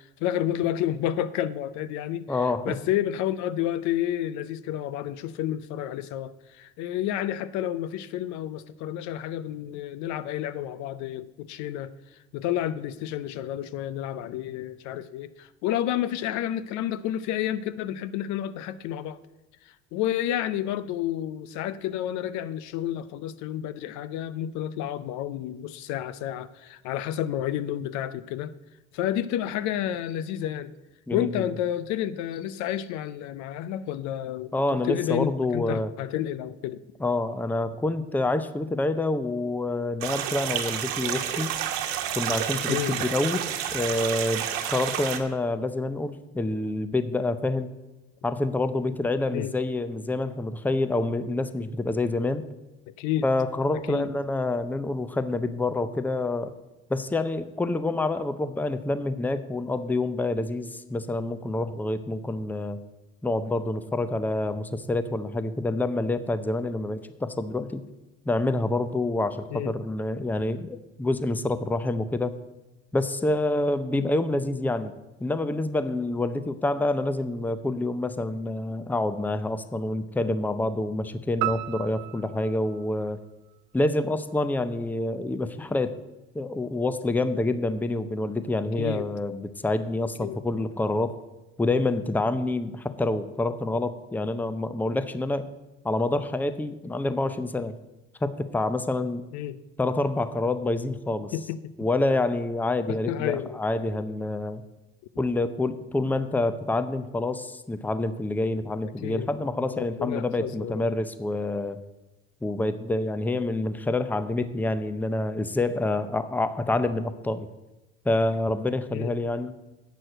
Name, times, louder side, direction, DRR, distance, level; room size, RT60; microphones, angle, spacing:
voice 1, 0.0-2.4 2.6-11.9 12.3-19.2 19.9-28.5 28.9-30.7 31.1-36.8 42.7-43.0 49.3-49.5 52.9-53.3 53.9-54.1 69.5-69.8 73.9-74.1 88.8-89.1 90.2-90.4 99.3-99.6 101.3-101.7 102.9-103.6 109.0-109.3 109.6-110.8 118.9-119.1, left 11 dB, 70° left, 16 dB, 0.6 m, -30 dB
voice 2, 2.3-2.8 31.1-31.3 34.5-35.9 37.0-41.5 42.2-43.5 43.7-47.7 48.2-52.4 53.2-56.5 56.9-62.8 63.2-67.8 68.3-72.4 72.9-74.9 75.2-83.2 83.7-86.0 86.3-91.2 91.6-95.5 95.8-97.7 98.2-99.2 99.8-101.3 101.8-104.6 105.2-111.8 112.4-117.5 118.0-119.5, left 2 dB, 5° left, 12 dB, 0.6 m, -27 dB
sound 1, 40.0-45.2, right 10 dB, 85° right, 1.2 m, -30 dB
sound 2, 81.4-83.9, right 21 dB, 70° right, 0.5 m, -34 dB
8.1 x 6.3 x 7.7 m, 1.0 s
supercardioid pair, 95°, 30 cm